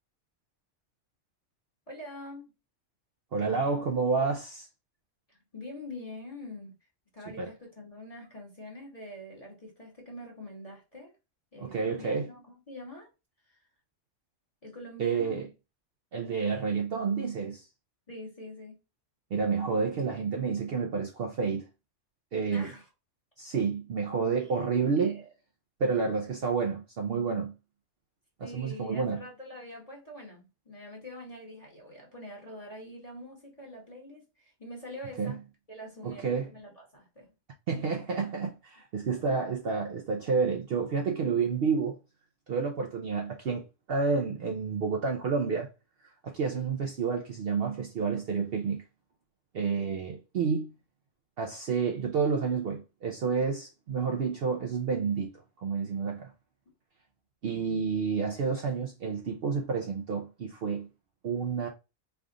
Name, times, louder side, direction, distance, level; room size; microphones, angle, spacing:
voice 1, 1.9-2.5 5.3-6.7 7.1-11.1 11.5-13.1 13.5-13.7 14.6-15.4 18.1-18.8 22.4-22.9 24.4-24.6 25.0-25.3 28.4-35.4 35.7-37.3 39.1-39.4 57.5-57.9, left 1 dB, 30° left, 1.1 m, -45 dB
voice 2, 3.3-4.7 7.4-7.5 11.6-12.3 15.0-15.5 16.1-17.7 19.3-21.7 22.3-22.7 23.4-25.2 25.8-27.5 28.4-29.2 35.2-35.4 36.0-36.5 37.7-42.0 42.5-45.7 46.2-48.8 49.5-50.7 51.4-55.3 55.6-56.3 57.4-60.9 61.2-61.7, right 5 dB, 60° right, 0.7 m, -29 dB
3.4 x 2.4 x 3.7 m
omnidirectional pair, 1.3 m